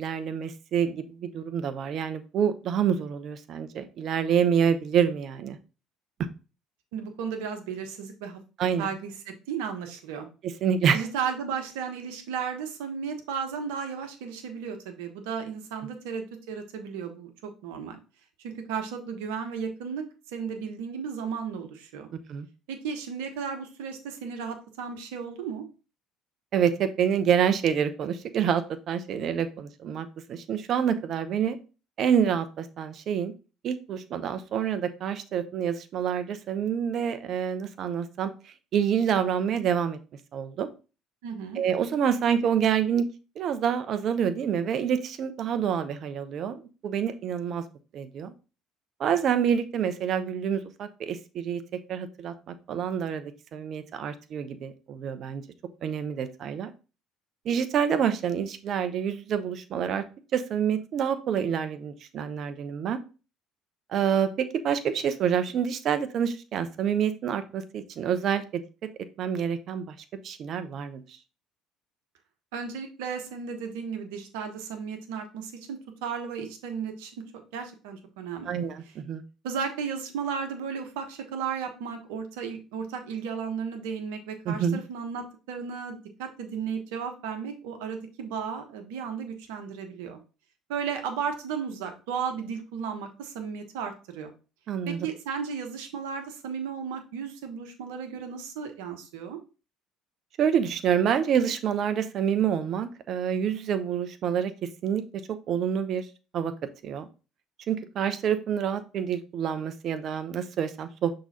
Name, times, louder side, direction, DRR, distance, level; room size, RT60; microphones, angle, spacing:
voice 1, 0.0-5.6 8.6-8.9 10.4-11.1 22.3-22.5 26.5-31.6 32.0-33.3 33.6-38.3 38.7-40.0 40.3-40.7 41.6-43.1 43.4-47.6 47.9-48.3 49.0-51.6 51.9-55.4 55.8-56.7 57.4-60.0 60.3-63.0 63.9-68.6 69.2-69.9 70.2-71.0 78.4-79.2 84.5-84.8 94.7-95.0 100.4-104.5 104.8-105.0 105.5-106.1 106.3-106.5 106.8-107.1 107.7-111.1, right 8 dB, 50° right, 11 dB, 0.8 m, -27 dB
voice 2, 6.9-8.4 8.8-10.3 10.9-18.0 18.4-22.1 22.7-25.6 41.2-41.6 72.5-78.5 79.4-90.2 90.7-94.3 94.9-99.4, right 6 dB, 70° right, 6 dB, 1.1 m, -34 dB
6.1 x 3.8 x 4.1 m, 0.33 s
figure-of-eight pair, 60°, 0 cm